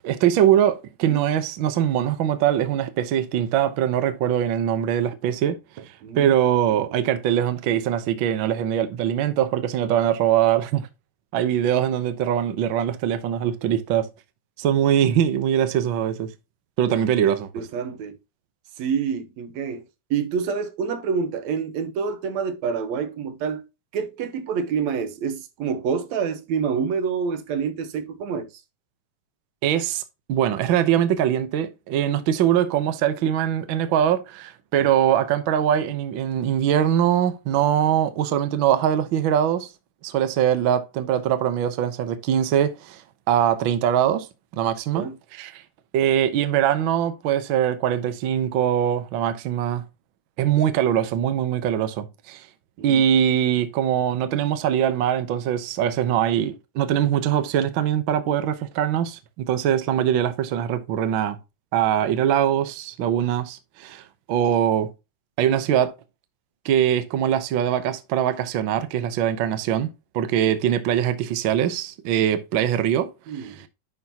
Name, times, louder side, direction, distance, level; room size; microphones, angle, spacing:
voice 1, 0.0-10.9 11.3-14.1 14.6-16.3 16.8-17.7 29.6-30.0 30.3-39.7 40.0-43.0 43.3-44.3 44.5-45.6 45.9-49.8 50.4-52.5 52.8-61.4 61.7-64.9 65.4-65.9 66.6-73.6, right 10 dB, 90° right, 1.0 m, -22 dB
voice 2, 6.0-6.3 16.9-17.0 17.5-18.2 18.8-19.8 20.1-23.6 23.9-28.5 34.8-34.9 44.9-45.1 52.8-53.0 73.3-73.7, right 6 dB, 70° right, 2.0 m, -27 dB
11.0 x 4.4 x 2.9 m
omnidirectional pair, 3.6 m